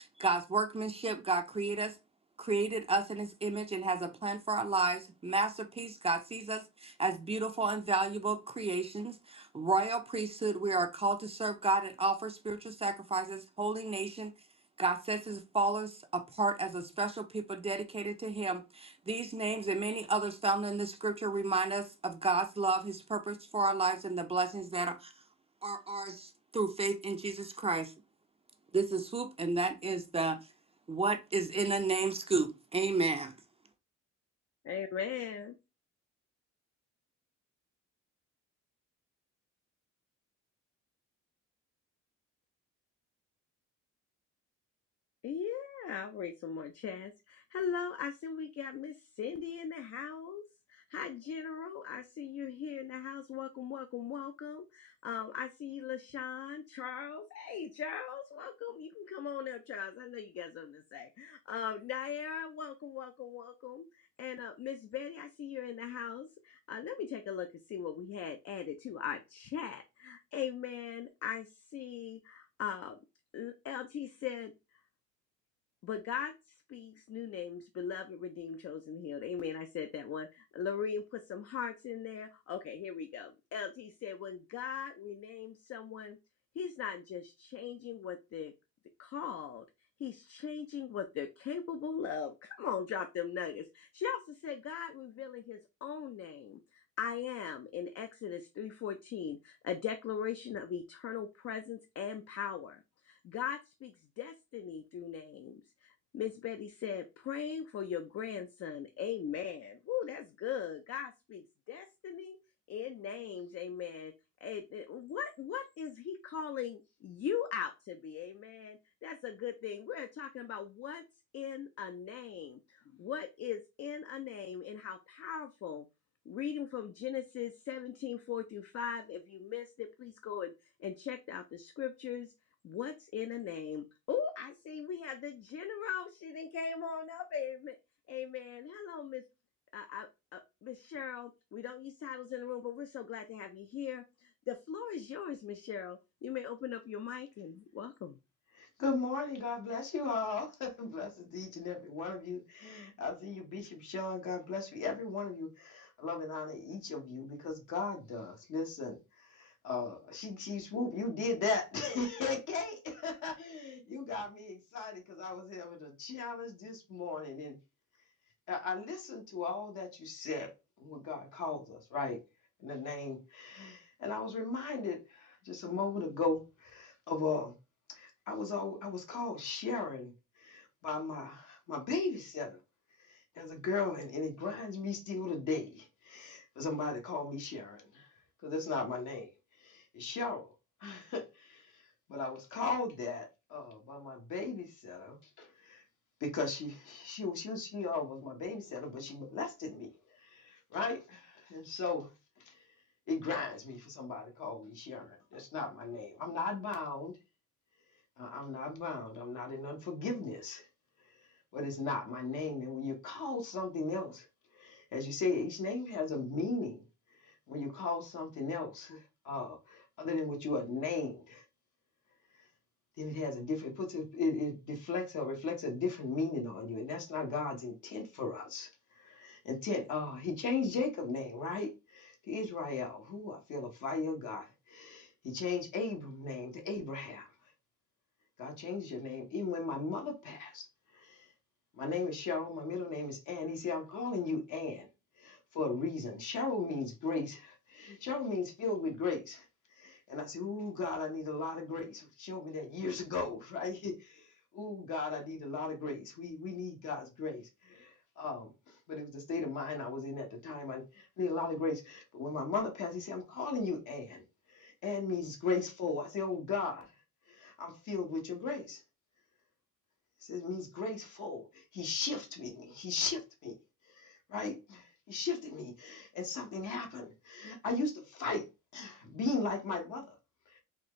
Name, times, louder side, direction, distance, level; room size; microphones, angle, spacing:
voice 1, 0.0-2.0 2.4-14.3 14.8-25.1 25.6-27.9 28.7-30.4 30.9-33.3, right 3 dB, 20° right, 0.5 m, -32 dB
voice 2, 34.7-35.5 45.2-50.4 50.7-73.0 73.3-74.5 75.8-76.3 76.7-86.2 86.6-88.5 89.0-89.6 90.0-102.8 103.1-112.4 112.7-114.1 114.4-121.0 121.3-125.8 126.3-130.5 130.8-132.3 132.6-137.8 138.1-139.2 139.7-148.2, left 8 dB, 55° left, 0.5 m, -40 dB
voice 3, 148.5-167.6 168.5-170.5 170.8-172.2 172.6-177.5 177.9-182.6 183.1-188.1 188.4-189.3 189.6-190.5 190.8-191.8 192.1-195.8 196.2-199.9 200.2-202.1 202.4-202.6 203.1-207.2 208.2-210.6 211.5-214.3 214.5-216.8 217.5-221.4 223.0-228.7 229.0-237.3 238.4-240.7 241.0-241.3 241.7-244.9 245.2-249.4 249.8-254.3 254.5-264.2 264.5-266.9 267.3-268.8 270.2-273.6 273.9-280.2 280.5-280.6, left 4 dB, 75° left, 1.2 m, -37 dB
4.3 x 2.4 x 3.0 m
cardioid pair, 90°, 30 cm